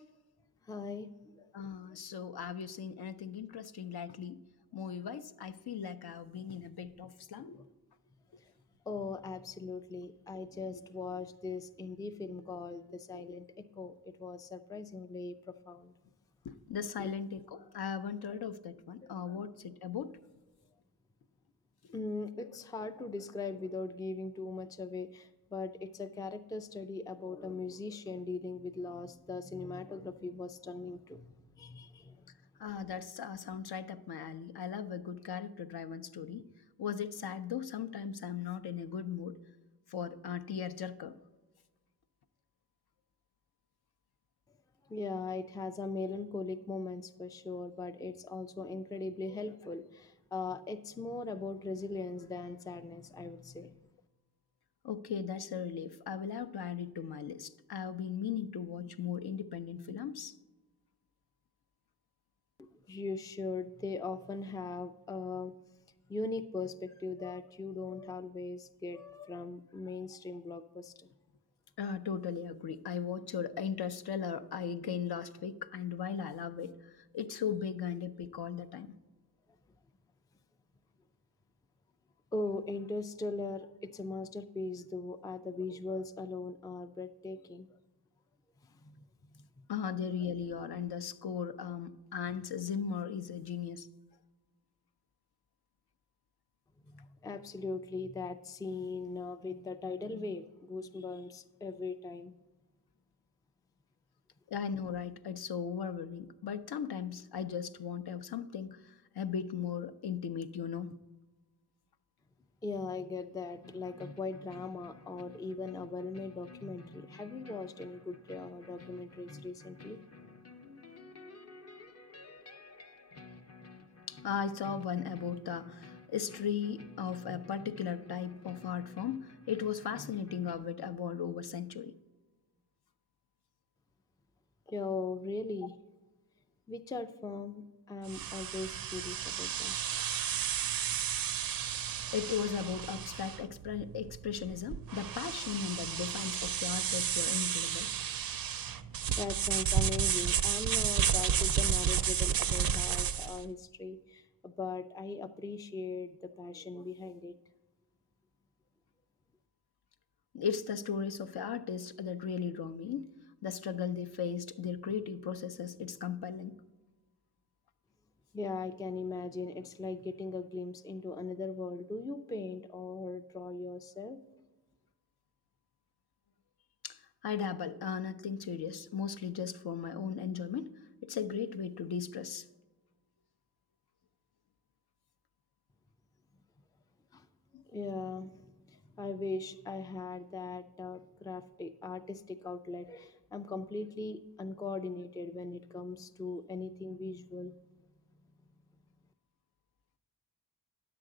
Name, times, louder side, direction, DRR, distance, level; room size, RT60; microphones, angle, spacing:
voice 1, 0.6-1.5 1.9-2.0 7.5-7.6 8.9-15.9 17.0-17.1 19.0-19.4 21.9-32.2 44.9-53.8 62.6-65.5 66.1-71.1 82.3-87.8 88.7-89.5 96.9-102.3 112.6-120.0 134.7-135.8 136.7-139.8 148.6-157.4 168.3-174.2 187.1-187.2 187.7-197.6, left 3 dB, 10° left, 9 dB, 0.3 m, -40 dB
voice 2, 1.5-4.4 4.7-7.6 13.1-13.4 16.4-20.1 32.6-36.4 36.8-39.4 39.9-41.2 54.8-60.4 71.8-78.9 89.7-93.9 104.5-111.0 124.1-131.9 142.1-147.9 160.3-163.1 163.4-166.5 176.8-180.7 181.0-182.5 187.5-187.6, left 7 dB, 65° left, 8 dB, 0.6 m, -37 dB
sound 1, 113.6-130.6, left 3 dB, 35° left, 0.7 m, -52 dB
Dry Erase, 138.1-153.4, right 8 dB, 60° right, 0.5 m, -32 dB
10.0 x 7.7 x 3.8 m, 1.2 s
wide cardioid pair, 115°, 41 cm